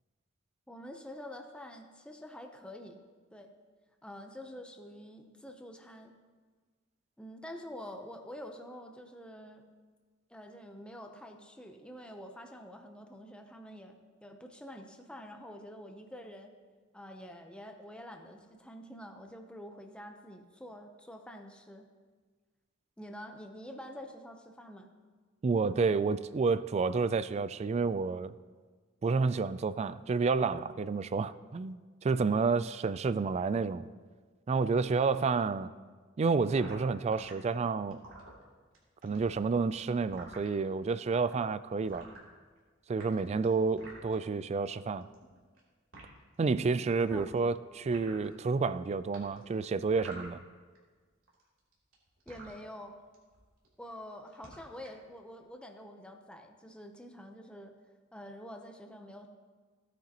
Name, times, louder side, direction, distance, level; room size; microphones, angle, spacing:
voice 1, 0.7-3.0 3.3-3.6 4.0-6.2 7.2-9.7 10.3-16.5 16.9-21.9 23.0-24.9 47.1-47.6 52.3-53.0 53.8-57.8 58.1-59.3, equal, 5° left, 0.7 m, -47 dB
voice 2, 25.4-28.3 29.0-33.9 34.5-35.7 36.2-38.0 39.0-42.1 42.9-45.1 46.4-50.4, right 4 dB, 30° right, 0.3 m, -30 dB
sound 1, 36.5-37.3 37.8-38.8 39.0-40.5 41.1-41.3 41.8-42.6 42.9-44.2 45.0-45.6 45.9-46.0 47.0-47.5 47.8-48.3 49.1-50.8 51.0-52.5 53.1-53.4 53.7-54.0 54.3-55.0, right 2 dB, 70° right, 3.0 m, -50 dB
16.5 x 9.3 x 2.9 m
head